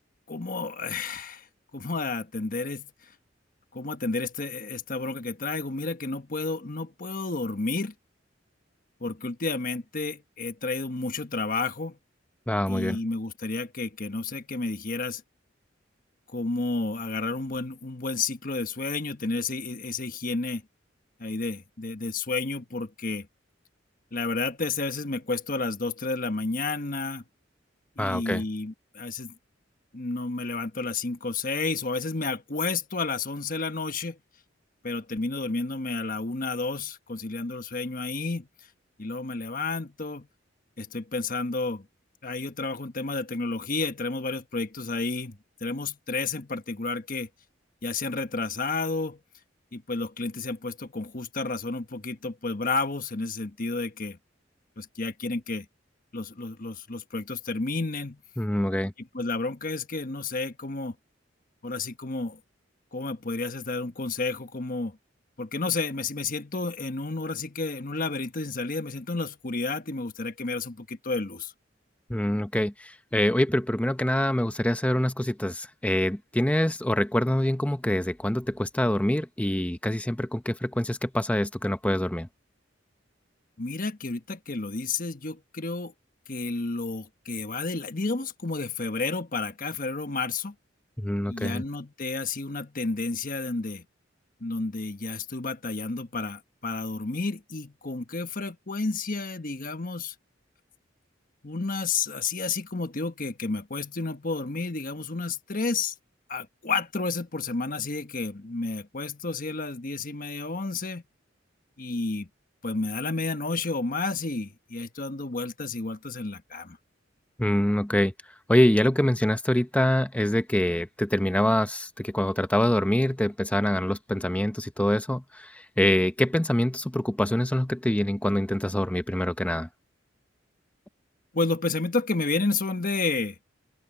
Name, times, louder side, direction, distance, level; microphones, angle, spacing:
voice 1, 0.3-1.5 1.7-3.1 3.7-7.9 9.0-12.0 12.7-15.2 16.3-20.6 21.2-23.3 24.1-27.2 28.0-29.3 29.9-34.2 34.8-38.5 39.0-40.3 40.8-41.8 42.2-47.3 47.8-49.2 49.7-54.2 54.8-55.7 56.1-58.2 59.1-60.9 61.6-62.4 62.9-65.0 65.4-71.5 83.6-85.9 86.3-90.5 91.3-93.8 94.4-100.1 101.4-105.9 106.3-111.0 111.8-112.3 112.6-116.8 131.3-133.3, left 3 dB, 50° left, 1.3 m, -31 dB
voice 2, 12.5-13.0 28.0-28.4 58.4-58.9 72.1-82.3 91.0-91.6 117.4-118.1 118.5-129.7, left 1 dB, 5° left, 0.7 m, -25 dB
head